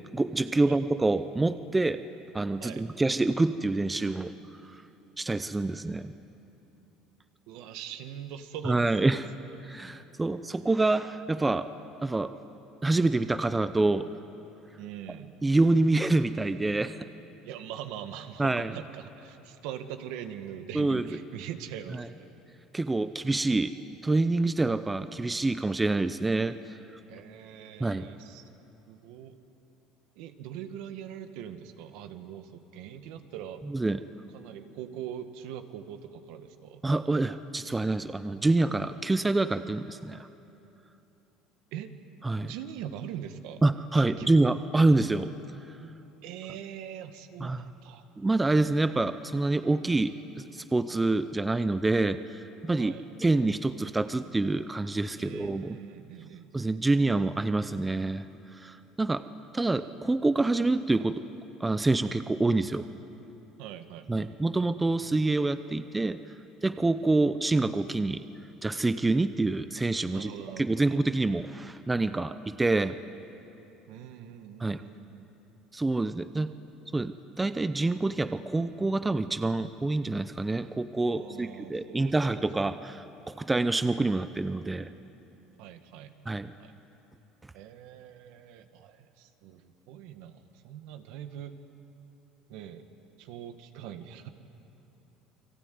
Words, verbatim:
ごじゅっキロバンとかを持って、あの、ずっとはい。浮き足で浮くっていう練習をしたりするんですね。うわ、しんどそう。はい。そう、そこがやっぱやっぱ初めて見た方だと、うん。異様に見えるみたいで。いや、まあまあまあまあ、なんはい。か、スパルタトレーニングみたいにそうです。見えちゃいまはい。すね。結構厳しい、トレーニング自体はやっぱ厳しいかもしれないですね。はい。えー、すご。え、どれぐらいやられてるんですか？あ、でももうそう、現役だったら、そうですね。かなり高校、中学高校とかからですか？あ、おえ実はあれなんですよ。あの、ジュニアからきゅうさいぐらいからやってるんですね。え、はい。ジュニアがあるんですか？あ、はい、ジュニアあるんですよ。ええー、あ、そうなあ、んだ。まだあれですね、やっぱそんなに大きいスポーツじゃないので、やっぱりはい。県にひとつふたつっていう感じですけど、うんうんうんうんそうですね、ジュニアもありますね。なんか、ただ、高校から始めるっていうこと、あの選手も結構多いんですよ。うん。はいはいはい。はい。もともと水泳をやっていて、で、高校進学を機に、じゃあ水球にっていう選手も実はなるほどなるほど。結構全国的にも何人かいて、うんうんはい。うんうん。そうですね。だそうです。大体人口的にはやっぱ高校が多分一番多いんじゃないですかね。高校水球で。インターハイとか国体の種目にもなっているので。ああ、はいはいははい。いはい。えー、あれ、すごいな。そんなだいぶ、ねえ、長期間やら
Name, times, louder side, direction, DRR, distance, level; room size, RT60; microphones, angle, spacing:
voice 1, 0.1-2.0 2.3-4.3 5.2-6.1 8.6-9.3 9.6-11.7 12.0-12.3 12.8-14.1 15.4-17.0 18.4-18.7 20.7-21.0 22.0-22.1 22.7-23.7 24.0-26.8 27.8-28.1 33.7-34.0 36.8-40.3 42.2-42.5 43.6-45.3 47.4-47.6 48.2-52.9 53.2-55.8 56.5-58.3 58.6-59.2 59.5-61.2 61.6-62.9 64.1-66.2 66.6-68.2 68.6-70.3 70.6-73.0 74.6-74.8 75.7-76.5 76.9-84.9 86.3-86.5, right 2 dB, 10° right, 12 dB, 0.6 m, -26 dB
voice 2, 7.5-8.9 14.8-15.3 17.4-22.3 27.1-28.5 28.9-29.4 30.1-33.7 34.3-36.8 41.7-41.9 42.4-43.6 44.0-44.3 46.2-48.0 52.8-53.0 55.1-56.7 63.6-64.3 70.1-70.9 73.9-75.3 81.1-82.4 85.6-86.7 87.5-91.6 92.5-92.8 93.2-94.3, right 10 dB, 75° right, 8 dB, 1.7 m, -42 dB
29.0 x 21.5 x 9.5 m, 3.0 s
cardioid pair, 140°, 0 cm